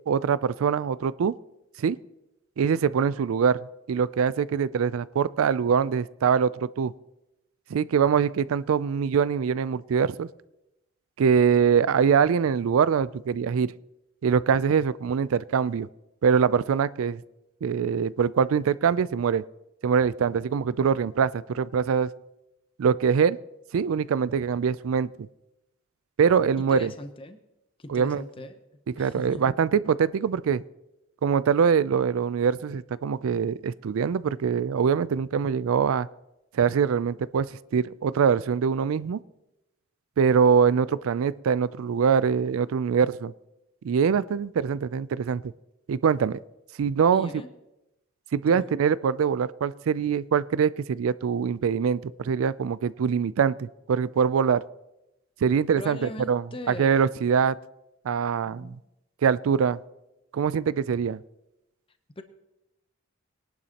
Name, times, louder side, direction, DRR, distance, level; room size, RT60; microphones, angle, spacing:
voice 1, 0.1-1.3 1.8-2.0 2.6-3.6 3.9-6.9 7.7-10.3 11.2-13.7 14.2-15.9 16.2-17.2 17.6-19.4 19.8-22.1 22.8-23.4 23.7-25.1 26.2-26.9 27.9-28.2 29.0-30.6 31.2-36.1 36.5-39.2 40.2-43.3 43.8-45.4 45.9-46.4 46.8-47.3 48.3-54.6 55.4-57.6 58.1-58.8 59.2-59.8 60.3-61.2, right 6 dB, 75° right, 18 dB, 0.4 m, -23 dB
voice 2, 26.7-27.4 27.8-28.6 28.9-29.4 47.1-47.5 48.5-48.7 55.8-57.1 58.5-58.8 62.2-62.3, left 1 dB, 25° left, 8 dB, 0.7 m, -39 dB
21.0 x 11.0 x 2.9 m, 0.92 s
head